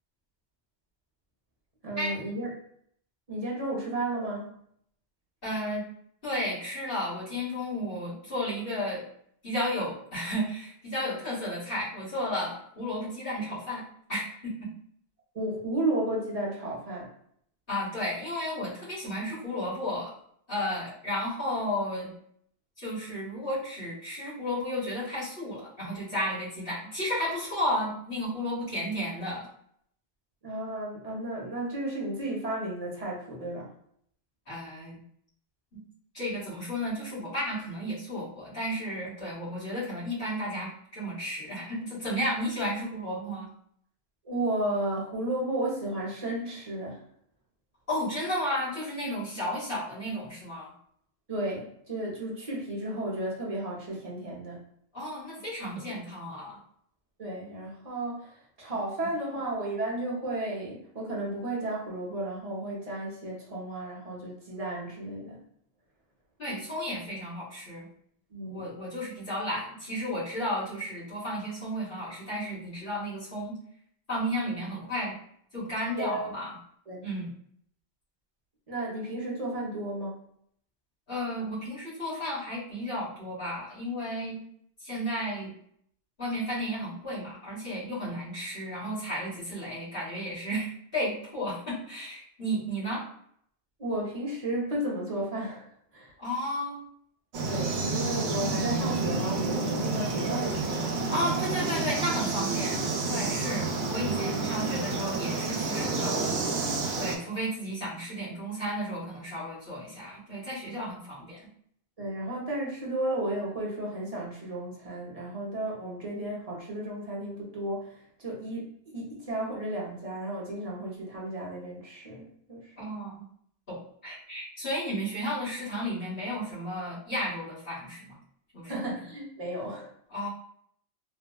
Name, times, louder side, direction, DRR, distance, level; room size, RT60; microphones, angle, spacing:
voice 1, 1.8-2.5 3.3-4.5 15.3-17.1 30.4-33.7 44.2-47.0 51.3-54.6 57.2-65.4 68.3-68.6 76.0-76.3 76.9-77.0 78.7-80.2 93.8-95.7 95.9-96.1 97.5-100.9 112.0-122.7 128.7-129.9, right 1 dB, 35° right, -4 dB, 0.9 m, -33 dB
voice 2, 5.4-5.9 6.2-9.1 9.4-13.8 14.1-14.7 17.7-20.1 20.5-22.1 22.8-29.5 34.5-35.0 35.7-35.8 36.1-43.5 47.9-50.7 54.9-56.6 66.4-67.9 68.5-73.5 74.1-75.2 75.5-76.6 77.0-77.3 81.1-84.4 84.8-85.5 86.2-93.0 96.2-96.8 101.1-106.3 107.0-111.4 122.8-123.3 123.7-128.2 128.5-128.9 130.1-130.3, equal, 60° left, -11 dB, 1.8 m, -33 dB
sound 1, 97.3-107.2, right 3 dB, 85° right, 0.9 m, -29 dB
3.4 x 2.2 x 2.2 m, 0.66 s
omnidirectional pair, 1.1 m